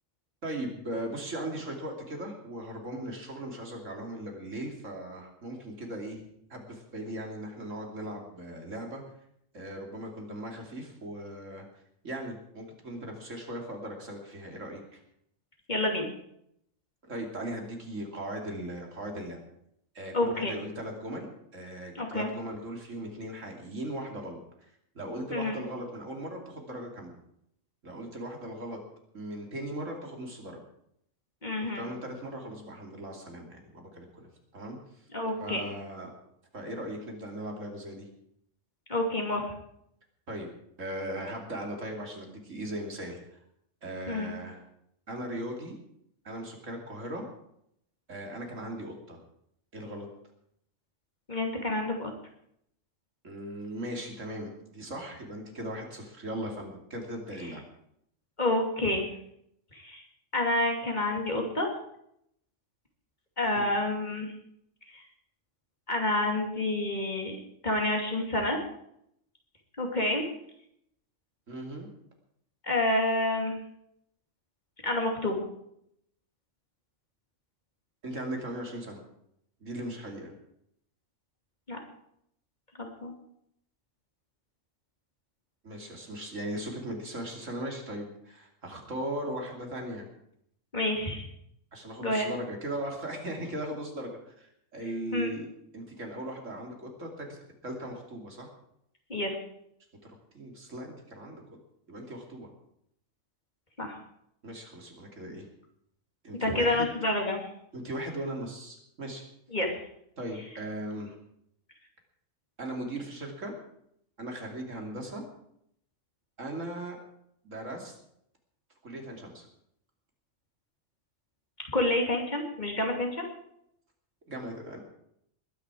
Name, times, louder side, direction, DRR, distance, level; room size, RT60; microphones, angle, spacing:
voice 1, 0.4-6.2 6.5-9.0 9.5-11.7 12.0-15.0 17.1-19.4 19.9-21.3 21.5-24.4 24.9-27.2 27.8-28.8 29.1-30.6 31.6-34.8 35.4-36.1 36.5-38.1 40.3-40.5 40.8-43.2 43.8-44.6 45.1-45.8 46.2-47.2 48.1-49.2 49.7-50.1 53.2-57.6 63.5-63.6 71.5-71.9 78.0-79.0 79.6-80.3 85.6-90.1 91.7-95.5 95.7-97.4 97.6-98.5 100.3-101.4 101.9-102.5 104.4-105.5 106.2-106.9 107.7-109.2 110.2-111.1 112.6-113.5 114.2-115.2 116.4-117.0 117.4-117.9 118.8-119.5 124.3-124.8, right 1 dB, 70° right, 1 dB, 3.1 m, -38 dB
voice 2, 15.7-16.1 20.1-20.5 21.9-22.3 25.3-25.6 31.4-31.9 35.1-35.6 38.9-39.4 44.1-44.3 51.3-52.1 57.4-57.5 58.4-59.2 59.7-60.0 60.3-61.7 63.4-64.3 64.9-65.0 65.9-67.4 67.6-68.6 69.8-70.2 72.6-73.6 74.8-75.4 81.7-81.8 82.8-83.1 90.7-91.2 92.0-92.3 94.8-95.3 99.1-99.4 103.8-104.0 106.4-107.5 109.5-109.8 121.7-123.3, left 1 dB, 35° left, 1 dB, 2.7 m, -28 dB
20.5 x 10.0 x 4.8 m, 0.73 s
omnidirectional pair, 1.3 m